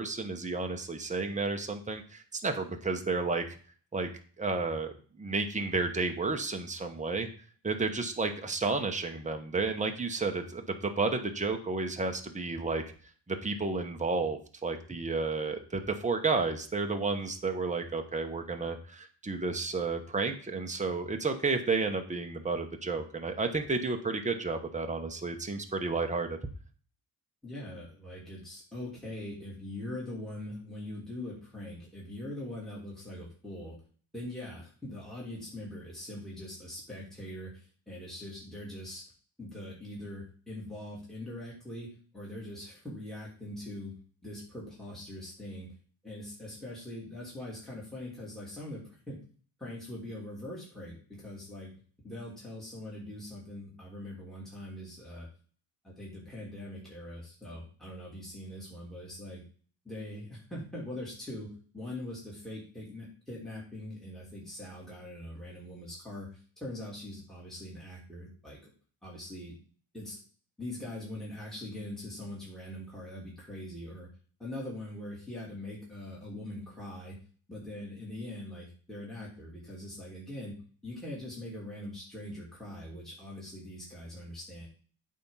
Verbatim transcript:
person, is he honestly saying that or something? It's never because they're like like uh making their day worse in some way. They're, they're just like astonishing them. They, and like you said, it's the, the butt of the joke always has to be like the people involved, like the uh the, the four guys. They're the ones that were like, okay, we're gonna do this uh, prank, and so it's okay if they end up being the butt of the joke. And I, I think they do a pretty good job with that. Honestly, it seems pretty lighthearted. Yeah, like it's okay if you're the one when you do a prank, if you're the one that looks like a fool, then yeah, the audience member is simply just a spectator and it's just they're just the either involved indirectly or they're just reacting to this preposterous thing. And it's especially that's why it's kind of funny because like some of the prank, pranks would be a reverse prank because like they'll tell someone to do something. I remember one time is uh I think the pandemic era. So I don't know if you've seen this one, but it's like they, well, there's two. One was the fake kidna- kidnapping, and I think Sal got it in a random woman's car. Turns out she's obviously an actor. Like, obviously, it's these guys wouldn't actually get into someone's random car. That'd be crazy. Or another one where he had to make a, a woman cry, but then in the end, like, they're an actor because it's like, again, you can't just make a random stranger cry, which obviously these guys understand.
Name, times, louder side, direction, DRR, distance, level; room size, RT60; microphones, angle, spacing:
voice 1, 0.0-3.6 3.9-4.1 4.4-7.3 7.6-12.8 13.3-26.4, right 3 dB, 15° right, 4 dB, 1.1 m, -32 dB
voice 2, 27.4-33.8 34.1-39.0 39.4-43.9 44.2-45.7 46.0-49.2 49.6-51.7 52.0-55.3 55.8-59.4 59.8-61.5 61.7-68.6 69.0-69.6 69.9-70.2 70.6-74.1 74.4-77.2 77.5-80.6 80.8-84.7, left 1 dB, ahead, -6 dB, 2.8 m, -42 dB
8.6 x 3.7 x 5.6 m, 0.42 s
cardioid pair, 95°, 45 cm